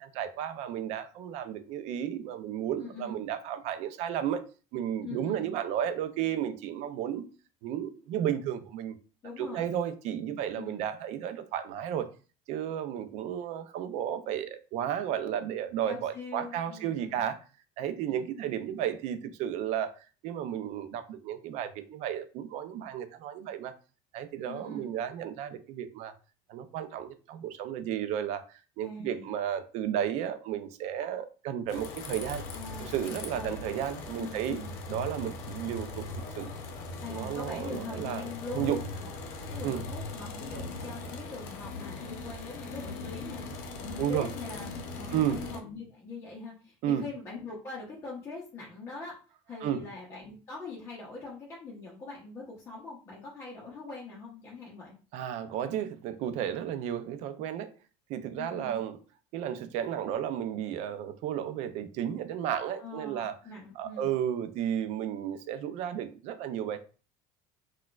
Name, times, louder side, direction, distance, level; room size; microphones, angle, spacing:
voice 1, 0.0-4.4 4.7-7.3 7.6-8.9 9.4-12.1 12.5-17.4 17.8-23.7 24.1-26.1 26.5-32.4 32.8-34.6 34.9-36.1 36.4-36.5 37.1-38.8 39.6-39.8 44.0-44.3 45.1-45.4 46.8-47.0 49.6-49.8 55.1-57.7 58.1-59.0 59.3-63.4 63.8-66.8, right 10 dB, 50° right, 0.4 m, -33 dB
voice 2, 2.8-3.2 5.0-5.5 9.2-9.7 10.5-10.8 15.8-17.2 18.0-18.3 24.5-24.9 28.8-29.3 32.5-33.6 34.2-34.7 37.0-39.1 39.5-44.7 44.9-49.2 49.5-54.9 58.4-58.8 62.8-64.1, left 3 dB, 20° left, 0.7 m, -42 dB
sound 1, 31.7-45.6, left 3 dB, 85° left, 0.6 m, -40 dB
4.2 x 2.3 x 2.3 m
cardioid pair, 170°, 15 cm